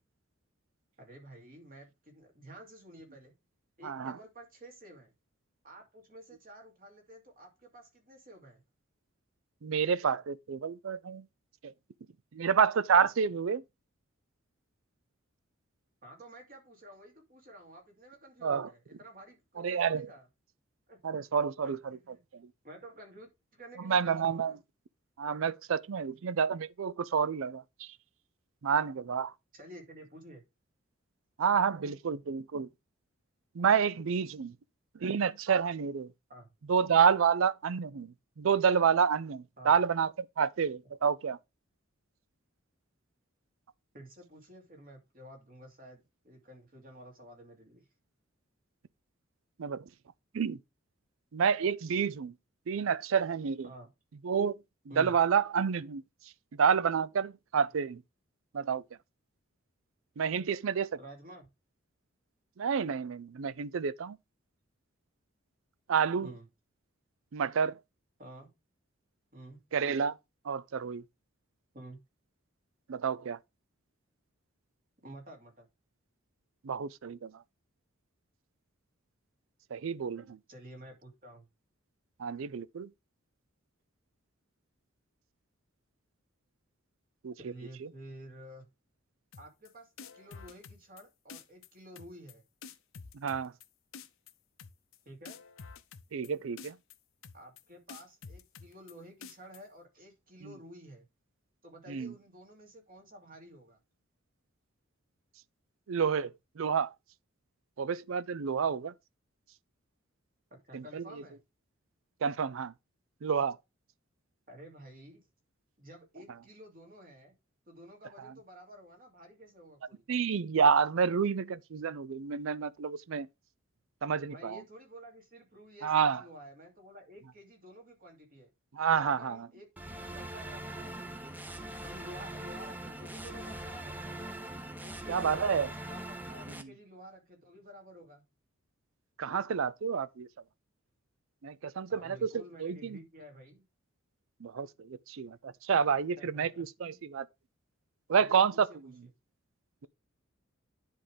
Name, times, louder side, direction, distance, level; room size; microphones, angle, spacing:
voice 1, 1.0-3.3 3.8-5.1 5.6-8.6 16.0-20.3 20.9-21.0 21.6-22.2 22.6-24.6 26.1-26.2 29.5-30.4 36.3-36.5 39.6-39.8 43.9-47.8 53.6-53.9 54.9-55.2 61.0-61.5 66.2-66.4 68.2-68.5 69.3-69.6 71.7-72.0 75.0-75.7 80.5-81.5 87.4-88.7 89.4-92.4 95.0-95.4 97.3-101.1 101.6-103.8 110.5-111.4 114.5-115.3 115.8-117.3 117.7-120.0 124.3-128.5 128.9-131.5 131.8-134.5 134.8-138.2 141.9-143.6 146.2-147.1 148.2-148.8, right 1 dB, 45° right, 2.8 m, -51 dB
voice 2, 3.8-4.2 9.6-11.3 11.6-11.7 12.3-13.6 18.4-18.7 19.6-20.1 21.0-22.0 22.3-22.5 23.8-24.6 25.2-27.9 28.6-29.3 31.4-32.7 33.5-34.5 35.0-36.1 36.7-40.1 40.4-41.4 49.6-49.8 50.3-50.6 51.3-52.3 52.7-53.7 54.2-54.6 55.0-56.0 56.5-58.0 58.5-58.8 60.2-60.9 62.6-64.2 65.9-66.3 67.3-67.8 69.7-70.2 70.5-71.0 72.9-73.4 76.6-77.3 79.7-80.4 82.2-82.9 87.2-87.3 93.1-93.5 96.1-96.8 100.4-100.5 101.9-102.1 105.9-106.9 107.8-108.9 110.7-111.2 112.2-112.7 113.2-113.6 120.1-123.3 124.0-124.6 125.8-126.2 128.7-129.5 135.1-135.7 136.6-136.7 139.2-140.3 141.4-143.0 144.4-147.3 148.1-148.7, right 6 dB, 70° right, 0.5 m, -29 dB
sound 1, 89.3-89.7 90.0-91.0 91.3-91.7 91.9-92.3 92.6-93.7 93.9-94.3 94.6-95.0 95.2-96.3 96.6-97.0 97.2-97.6 97.9-98.9 99.2-99.6, left 5 dB, 70° left, 0.7 m, -48 dB
sound 2, 129.8-136.6, right 1 dB, 10° right, 0.8 m, -42 dB
10.0 x 3.6 x 5.0 m
head